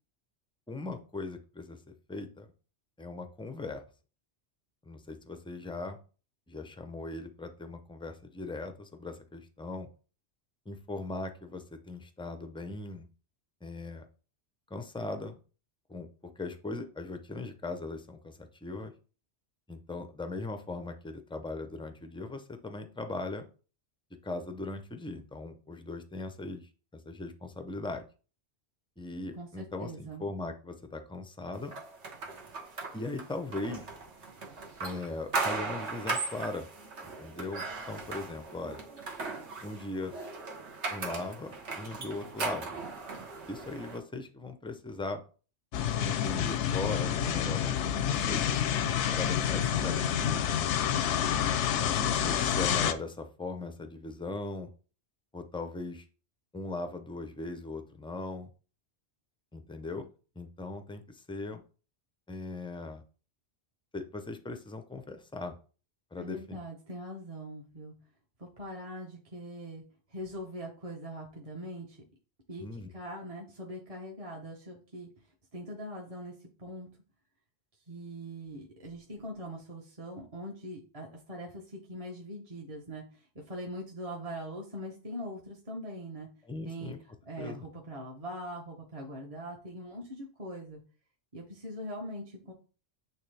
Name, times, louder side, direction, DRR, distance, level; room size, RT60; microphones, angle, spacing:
voice 1, 0.7-1.8 2.1-2.5 3.0-3.8 4.9-6.0 6.5-9.9 10.7-13.1 13.6-14.0 14.7-15.4 15.9-16.1 16.4-18.9 19.7-23.5 24.2-28.1 29.0-31.7 32.9-33.9 34.8-36.7 37.2-38.8 39.6-40.1 40.9-42.8 43.5-45.2 46.0-48.5 49.1-50.5 51.7-54.7 55.3-56.1 56.5-58.5 59.5-61.6 62.3-63.0 63.9-65.5 66.1-66.6 72.6-72.9 86.4-87.0 87.4-87.7, left 2 dB, 10° left, 8 dB, 0.3 m, -39 dB
voice 2, 29.3-30.2 66.2-67.9 68.4-69.8 70.1-72.0 72.5-72.7 72.9-75.1 75.5-76.9 77.9-86.3 86.7-86.9 87.3-90.8 91.3-92.5, equal, 35° right, -1 dB, 0.9 m, -42 dB
sound 1, 31.7-44.0, right 3 dB, 75° right, 1.6 m, -38 dB
sound 2, 45.7-52.9, left 9 dB, 80° left, 0.9 m, -28 dB
8.6 x 3.4 x 3.3 m, 0.37 s
omnidirectional pair, 1.2 m